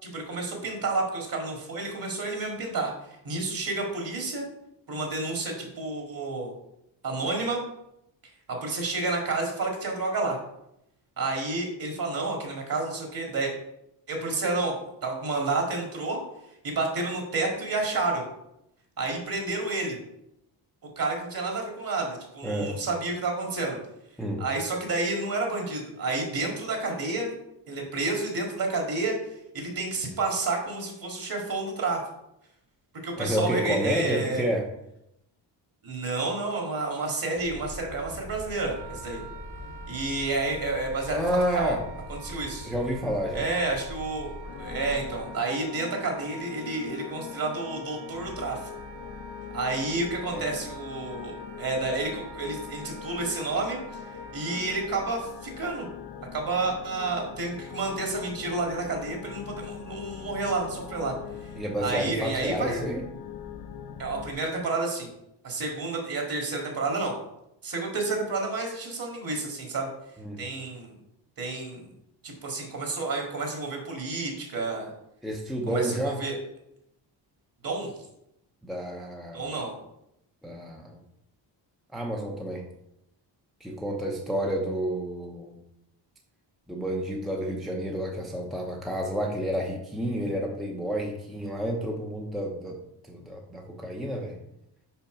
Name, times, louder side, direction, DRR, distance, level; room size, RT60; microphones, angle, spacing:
voice 1, 0.0-2.9 3.2-4.5 4.9-6.5 7.0-7.6 8.5-10.4 11.2-13.5 14.1-14.7 15.0-16.2 16.6-18.2 19.0-20.0 21.0-23.8 24.4-27.3 27.7-29.1 29.5-32.0 33.0-34.5 35.8-39.2 39.9-41.7 42.1-42.7 43.3-44.3 44.6-48.6 49.5-53.8 54.3-55.9 56.3-61.1 61.8-62.8 64.0-65.1 65.4-67.2 67.6-69.9 70.4-71.0 71.4-71.9 72.2-74.9 75.7-76.4 77.6-77.9 79.3-79.7, right 3 dB, 50° right, 1 dB, 2.2 m, -30 dB
voice 2, 22.4-22.8 24.2-24.4 33.2-34.7 41.1-41.8 42.6-43.5 50.3-50.5 61.6-63.1 70.2-70.4 75.2-76.2 78.6-79.6 80.4-81.0 81.9-82.7 83.6-85.6 86.7-94.4, equal, ahead, 0 dB, 0.7 m, -30 dB
sound 1, 37.3-45.2, left 1 dB, 35° left, 0.9 m, -42 dB
Wind instrument woodwind instrument, 38.7-54.8, right 5 dB, 70° right, 1.2 m, -47 dB
sound 2, 44.4-64.3, left 7 dB, 60° left, 0.7 m, -42 dB
5.7 x 5.7 x 5.1 m, 0.82 s
wide cardioid pair, 150°, 45 cm